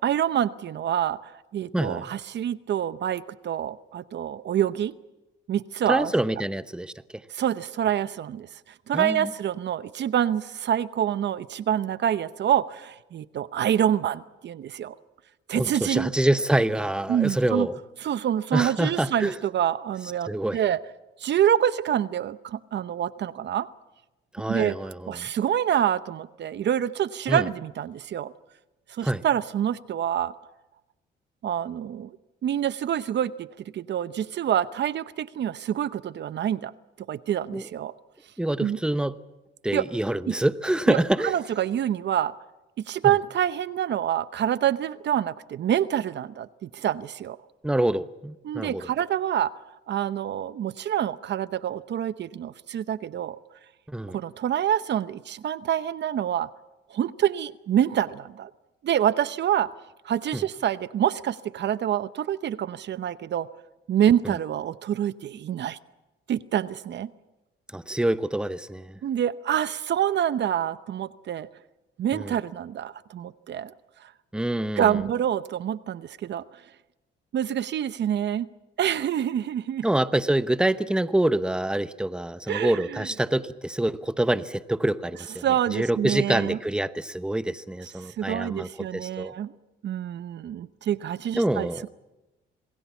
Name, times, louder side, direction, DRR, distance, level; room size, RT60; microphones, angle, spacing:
voice 1, 0.0-4.9 5.5-6.1 7.3-8.5 8.9-14.9 15.5-16.1 17.1-17.7 18.0-20.8 21.2-23.7 24.5-24.8 25.1-28.3 28.9-30.3 31.4-32.2 32.4-36.7 37.1-37.9 38.6-38.8 39.7-39.9 40.3-40.4 40.9-42.3 42.8-47.4 48.4-49.6 49.9-53.4 54.1-56.5 56.9-58.5 58.8-59.7 60.0-63.5 63.9-65.8 66.3-67.1 69.0-71.5 72.0-73.7 74.0-74.1 74.8-76.4 77.3-78.5 78.8-79.8 82.5-83.1 85.4-86.6 88.2-89.5 89.8-91.9, right 10 dB, 60° right, 15 dB, 0.8 m, -26 dB
voice 2, 1.7-2.1 5.9-6.9 8.9-9.3 15.5-17.8 18.5-19.4 20.3-20.6 24.3-25.3 27.3-27.5 29.0-29.2 37.5-37.6 38.4-39.2 39.6-41.4 47.6-48.8 53.9-54.2 60.3-60.4 64.2-64.4 67.7-69.0 72.1-72.3 74.3-75.0 79.8-85.4 85.7-89.3 91.3-91.8, right 1 dB, 5° right, 13 dB, 0.9 m, -26 dB
27.0 x 20.5 x 7.1 m, 1.1 s
cardioid pair, 90°, 20 cm